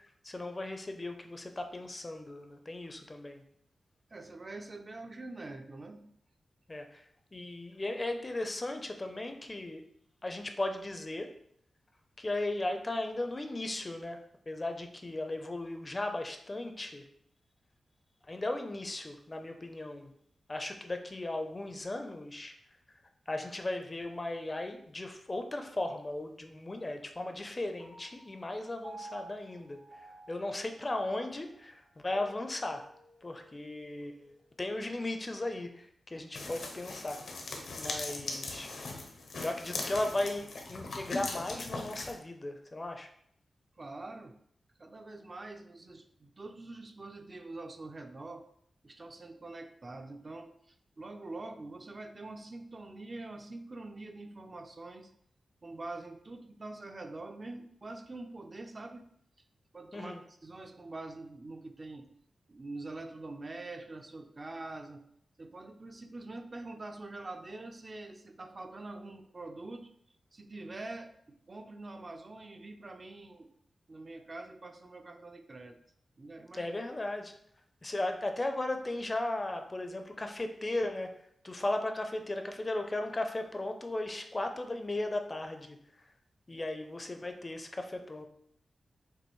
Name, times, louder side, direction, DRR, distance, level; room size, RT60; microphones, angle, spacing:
voice 1, 0.2-3.4 6.7-7.0 7.3-9.8 10.2-11.3 12.2-14.2 14.5-17.0 18.3-20.1 20.5-22.5 23.3-29.8 30.3-32.8 33.2-37.3 37.8-38.7 39.4-43.1 59.9-60.2 76.5-77.3 77.8-81.2 81.4-85.8 86.5-88.3, left 2 dB, 25° left, 5 dB, 0.4 m, -36 dB
voice 2, 4.1-6.1 43.8-44.4 44.8-48.5 48.8-55.1 55.6-59.0 59.7-62.1 62.5-65.1 65.4-69.9 70.3-73.5 73.9-75.8 76.2-76.7, right 2 dB, 35° right, 6 dB, 0.4 m, -45 dB
Piano, 27.8-34.5, right 2 dB, 80° right, 1.7 m, -53 dB
Dog gnawing a bone, 36.3-42.2, left 3 dB, 80° left, 0.7 m, -40 dB
6.1 x 2.5 x 3.0 m, 0.67 s
wide cardioid pair, 125°, 0 cm